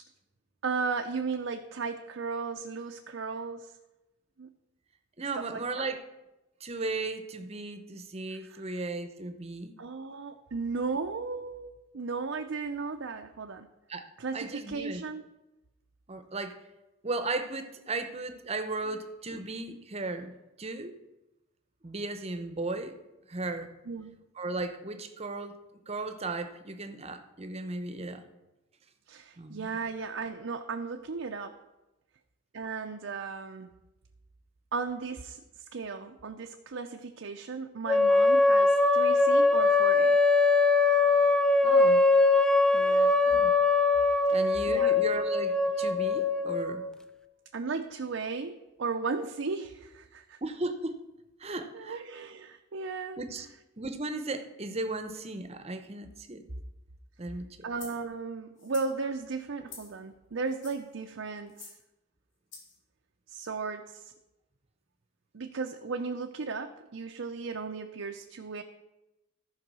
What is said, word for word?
Uh, you mean like tight curls, loose curls, No, stuff but like more that? like two A to B to C, three A through B. Oh, no. No, I didn't know that. Hold on. I, I just knew it. Classification? Or like, well, I put, I put, I wrote to be her, to be as in boy, her, Mm. or like which girl, girl type. You can, uh, you can maybe, yeah. Um, Yeah, yeah, I know. I'm looking it up. And um, on this scale, on this classification, my mom has three C or four A. oh, Yeah. and Yeah. you, you're like to be or I'm like two A or one C. Yeah. which, which one is it? Is it one C? I I cannot see it. Let me check. Um, well, there's different, hold on. There's like different sorts because when you look it up, usually it only appears two A.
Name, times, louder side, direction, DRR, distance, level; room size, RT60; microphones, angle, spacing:
voice 1, 0.6-3.7 4.4-4.5 5.3-5.9 8.4-8.6 9.8-13.7 14.2-15.2 23.9-24.2 29.1-31.6 32.5-33.7 34.7-40.2 42.7-43.1 44.3-44.9 47.5-50.4 51.7-53.2 57.6-61.7 63.3-64.1 65.3-68.6, right 4 dB, 70° right, 5 dB, 0.6 m, -36 dB
voice 2, 5.2-6.0 6.6-9.7 13.9-14.1 14.3-15.0 16.1-16.6 17.0-20.9 21.8-23.0 23.3-23.7 24.4-25.6 25.9-28.2 29.4-29.7 41.6-42.0 43.3-43.5 44.3-46.8 50.4-51.0 51.4-52.0 53.2-53.5 53.8-56.4 57.2-57.6, right 2 dB, 30° right, 8 dB, 0.8 m, -36 dB
sound 1, 37.9-46.8, left 3 dB, 5° left, 0.4 m, -22 dB
sound 2, 57.8-58.0 58.6-58.9 59.7-60.0 60.5-60.9 61.5-61.8 62.5-62.8, left 4 dB, 65° left, 2.7 m, -48 dB
14.0 x 4.8 x 6.2 m, 0.99 s
head